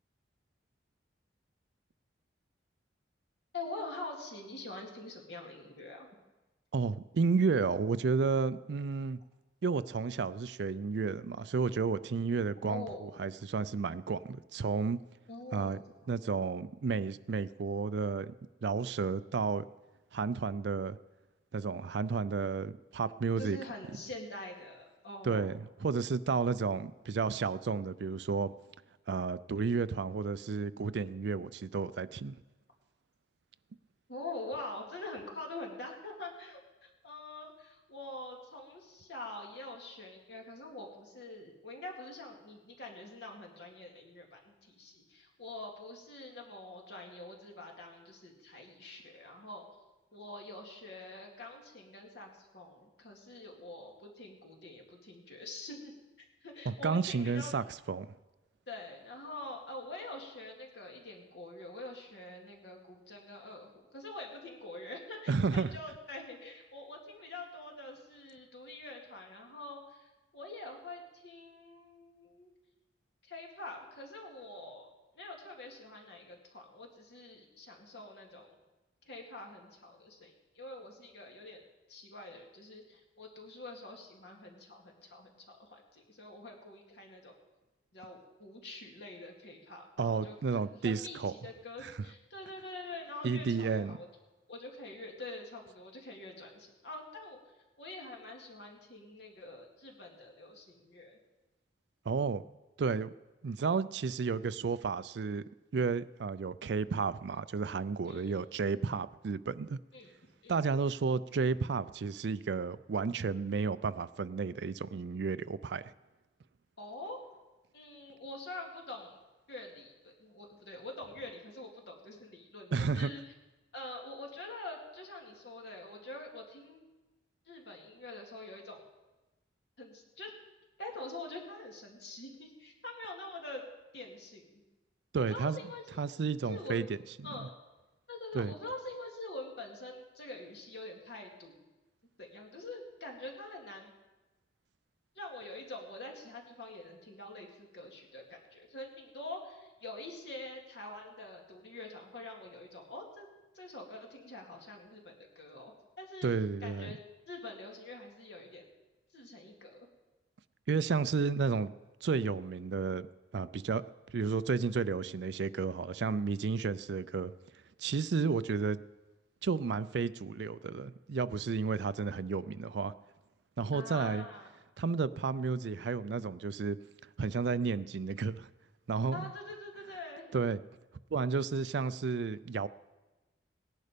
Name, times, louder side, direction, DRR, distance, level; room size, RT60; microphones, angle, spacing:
voice 1, 3.5-6.1 12.6-13.1 15.3-15.8 23.4-25.5 34.1-49.6 50.1-56.0 56.4-57.5 58.7-72.5 73.2-74.9 75.2-78.6 79.1-81.6 81.9-87.4 87.9-94.1 94.5-97.4 97.8-101.2 108.1-108.4 109.9-110.6 116.8-117.2 117.7-119.2 119.5-123.2 123.7-126.8 127.5-128.8 129.8-130.3 130.8-133.6 133.9-134.5 135.3-135.8 136.1-136.2 136.4-136.8 137.2-137.5 138.1-141.5 142.2-143.9 145.1-153.3 153.5-156.3 156.6-157.0 157.3-158.7 159.1-159.9 173.7-174.5 179.1-180.4, left 2 dB, 65° left, 1 dB, 2.4 m, -45 dB
voice 2, 6.7-9.2 9.6-15.0 15.5-15.8 16.1-18.3 18.6-19.7 20.1-21.0 21.5-23.6 25.2-28.5 29.1-32.4 56.7-58.1 65.3-65.8 90.0-91.3 91.8-91.9 93.2-94.0 102.1-102.4 102.8-103.1 103.4-105.4 105.7-109.8 110.5-115.8 122.7-123.1 135.1-135.6 136.0-136.8 137.2-137.5 138.3-138.5 156.2-156.9 160.7-161.7 162.0-163.1 163.3-163.8 164.1-167.3 167.8-168.8 169.4-172.9 173.6-174.3 174.8-176.8 177.2-178.5 178.9-179.3 180.3-180.6 181.1-182.7, right 5 dB, 70° right, 16 dB, 0.4 m, -32 dB
18.0 x 10.5 x 5.1 m, 1.1 s
head